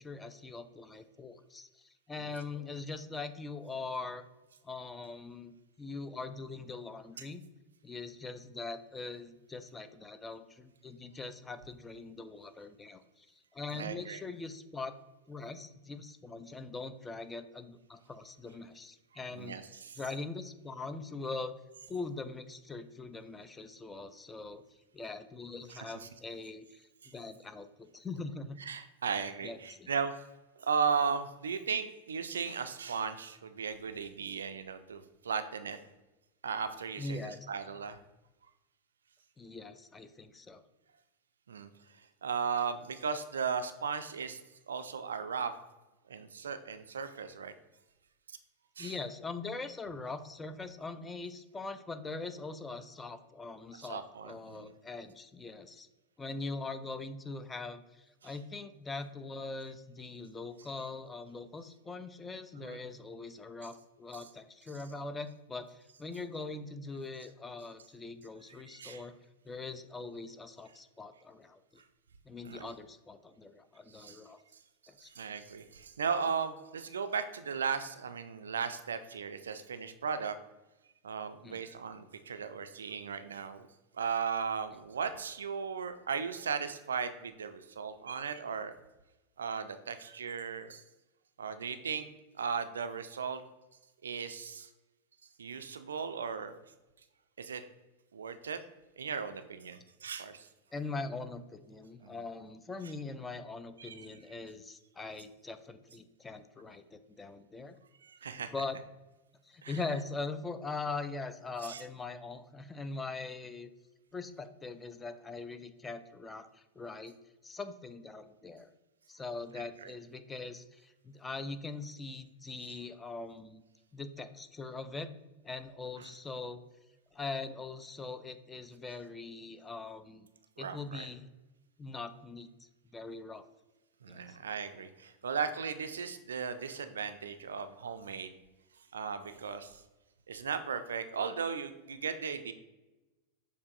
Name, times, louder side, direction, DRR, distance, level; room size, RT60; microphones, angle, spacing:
voice 1, 0.0-4.2 4.6-7.4 7.8-14.9 15.3-19.6 20.0-21.5 21.9-24.6 24.9-28.6 29.4-29.9 37.0-37.5 39.4-40.6 48.8-55.9 56.2-69.1 69.4-71.8 72.3-74.4 74.9-75.1 81.4-81.6 100.7-107.7 108.5-108.8 109.4-113.7 114.1-117.1 117.4-118.7 119.1-123.6 123.9-125.1 125.4-126.6 127.1-130.3 130.6-131.3 131.8-132.5 132.9-133.5 134.1-134.4, left 3 dB, 15° left, 10 dB, 0.3 m, -42 dB
voice 2, 13.7-14.2 19.3-20.0 25.7-26.1 27.0-27.1 28.6-30.1 30.6-35.8 36.4-38.0 41.5-41.7 42.2-44.4 44.7-45.5 46.1-47.5 48.8-48.9 53.8-54.7 62.6-62.8 68.7-69.0 72.4-72.7 73.9-74.2 75.0-80.4 81.0-83.7 83.9-88.7 89.4-90.8 91.4-92.1 92.4-93.4 94.0-94.7 95.4-96.6 97.4-97.6 98.1-98.6 99.0-100.5 102.0-102.2 103.8-104.1 108.0-108.5 109.6-109.8 111.6-111.8 119.8-119.9 130.6-131.1 134.0-138.3 138.9-139.8 140.3-142.5, right 6 dB, 70° right, 10 dB, 0.3 m, -36 dB
6.7 x 2.6 x 2.5 m, 1.0 s
figure-of-eight pair, 90°, 0 cm